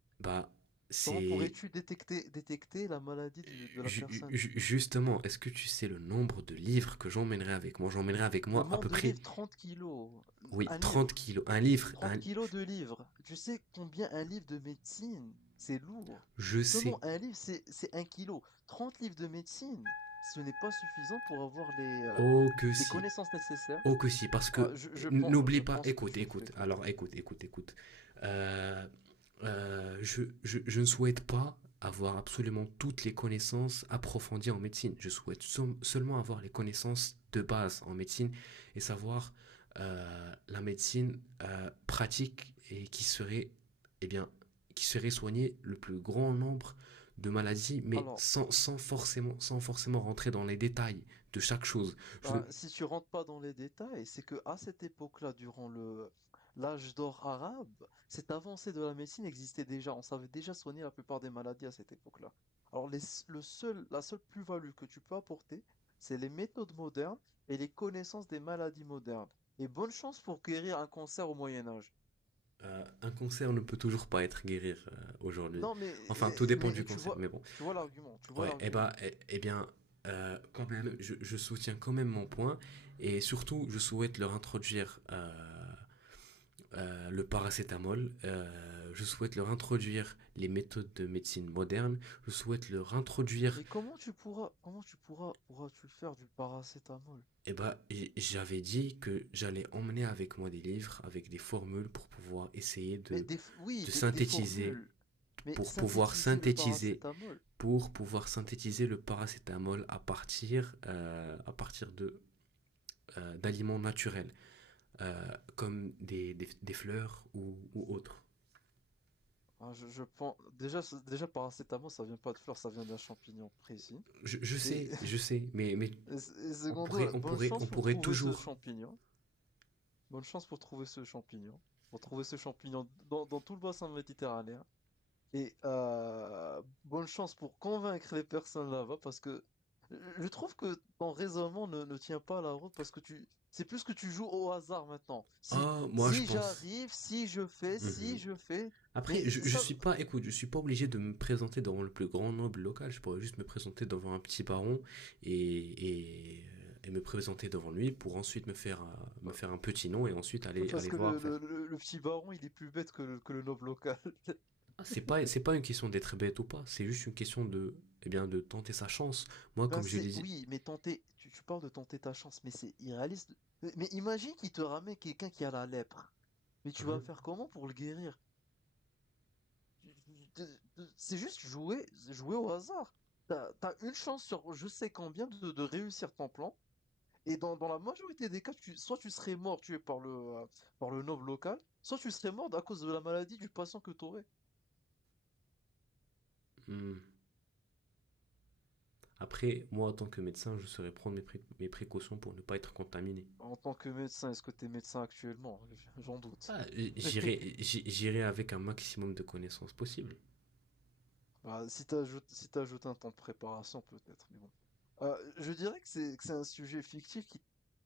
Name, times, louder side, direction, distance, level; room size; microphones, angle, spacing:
voice 1, 0.2-0.5 0.9-1.5 3.5-9.1 10.5-12.2 16.4-16.9 22.0-23.0 23.8-29.1 29.4-43.6 44.0-44.4 44.8-52.4 72.6-75.7 76.1-77.3 78.4-79.7 80.0-86.4 86.7-93.8 97.4-103.3 103.8-104.7 105.6-107.0 107.6-112.2 113.1-118.2 124.1-126.1 126.9-128.4 145.5-146.5 147.8-148.2 149.0-161.1 164.8-170.2 176.8-177.0 196.7-197.1 199.2-203.4 206.5-210.2, right 4 dB, 65° right, 0.6 m, -37 dB
voice 2, 1.0-4.3 8.5-11.1 12.0-16.2 16.6-19.9 20.2-22.2 22.9-23.8 24.5-25.3 25.7-25.8 26.6-26.7 47.9-48.2 52.2-62.3 62.7-65.6 66.0-67.2 67.5-69.3 69.6-71.9 75.6-77.2 77.6-78.8 93.5-97.2 103.1-104.8 105.4-107.4 119.6-124.0 124.6-125.2 126.1-129.0 130.1-131.6 132.0-134.6 135.3-139.4 139.9-143.3 143.5-145.7 146.0-148.7 149.1-149.7 159.2-159.4 160.7-164.4 164.8-165.0 169.7-173.2 173.6-176.1 176.6-178.2 179.8-182.9 183.3-186.5 187.3-194.2 203.4-206.5 206.9-207.3 211.4-214.5 215.0-217.4, left 2 dB, 20° left, 0.4 m, -43 dB
Wind instrument woodwind instrument, 19.8-24.6, left 3 dB, 75° left, 0.6 m, -41 dB
6.0 x 2.7 x 2.5 m
head